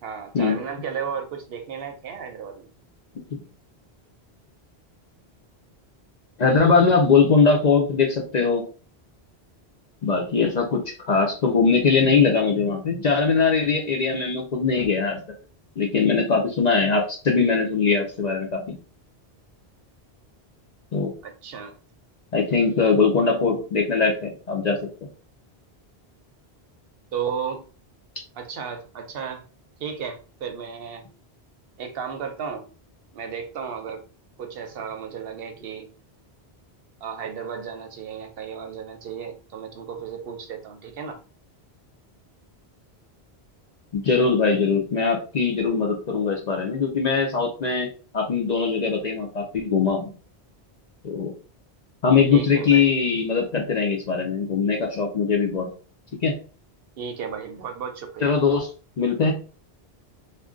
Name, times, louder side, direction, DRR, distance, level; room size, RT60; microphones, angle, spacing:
voice 1, 0.0-2.7 21.2-21.8 27.1-27.6 28.4-29.4 29.8-31.0 31.8-32.7 33.1-34.0 34.4-35.9 37.0-41.2 52.3-52.9 57.0-58.3, right 7 dB, 70° right, 6 dB, 0.8 m, -34 dB
voice 2, 6.4-8.6 10.0-15.2 15.8-18.8 20.9-21.1 22.3-24.9 43.9-47.9 48.1-50.1 51.0-51.3 52.0-55.7 56.2-56.3 58.2-58.7 59.0-59.3, left 5 dB, 50° left, 1 dB, 0.5 m, -21 dB
2.4 x 2.1 x 3.6 m, 0.37 s
omnidirectional pair, 1.1 m